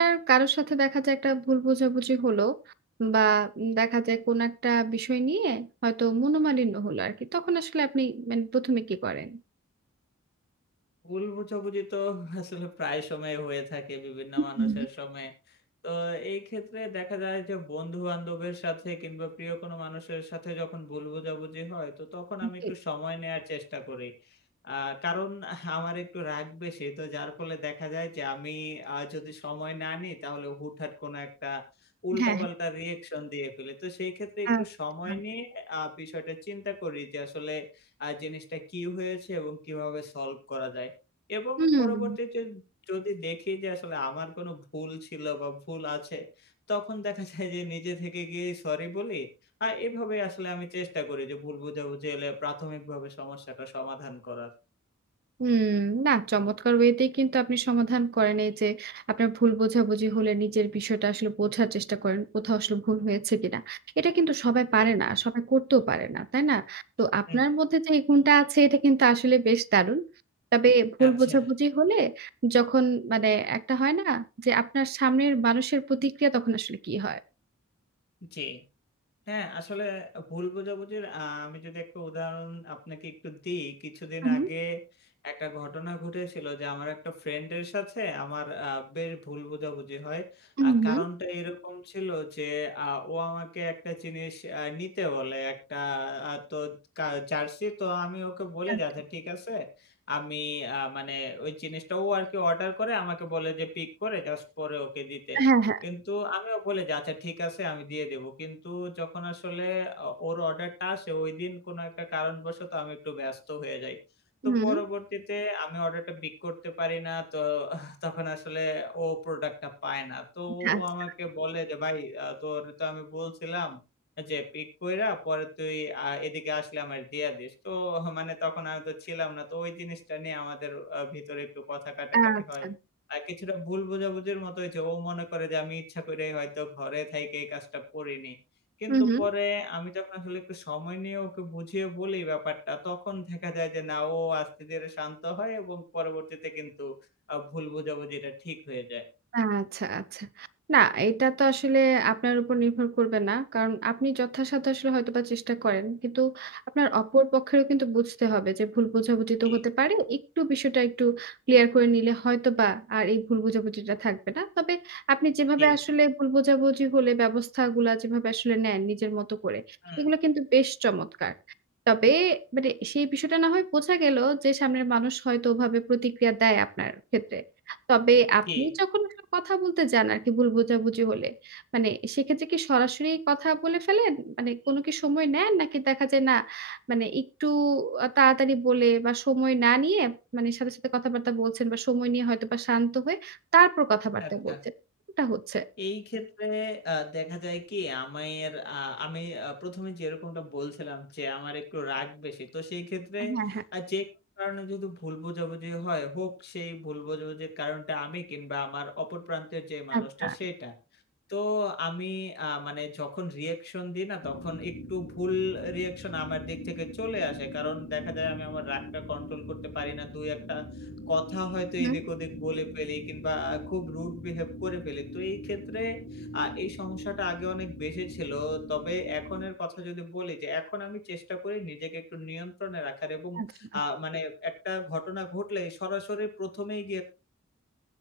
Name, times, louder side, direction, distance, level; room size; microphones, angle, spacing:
voice 1, 0.0-2.6 3.0-9.4 14.6-14.9 22.4-22.7 32.1-32.5 34.5-34.6 35.1-35.2 41.6-42.2 55.4-70.0 70.5-77.2 84.2-84.5 90.6-91.0 98.7-98.8 105.3-105.8 114.4-114.8 120.6-120.8 132.1-132.8 138.9-139.3 149.3-169.6 170.0-171.3 171.9-194.5 195.2-195.7 203.2-203.6 209.9-210.4 221.8-222.0 233.4-233.5, right 4 dB, 50° right, 0.6 m, -24 dB
voice 2, 11.0-15.3 15.8-24.1 24.6-31.6 32.0-37.6 38.0-40.9 41.3-42.6 42.9-46.3 46.7-49.3 49.6-54.5 64.8-64.9 67.3-67.5 71.0-71.4 78.3-78.6 79.3-84.8 85.2-99.7 100.1-105.4 105.8-114.0 114.4-123.8 124.2-132.6 133.1-138.4 138.8-146.9 147.3-149.0 159.4-159.6 165.6-165.8 169.8-170.1 178.5-178.7 194.2-194.6 195.8-203.3 203.7-204.0 204.4-210.7 211.3-220.6 221.1-237.0, left 2 dB, 50° left, 2.3 m, -34 dB
sound 1, 214.2-229.5, equal, 85° left, 1.6 m, -41 dB
22.0 x 7.5 x 3.1 m
head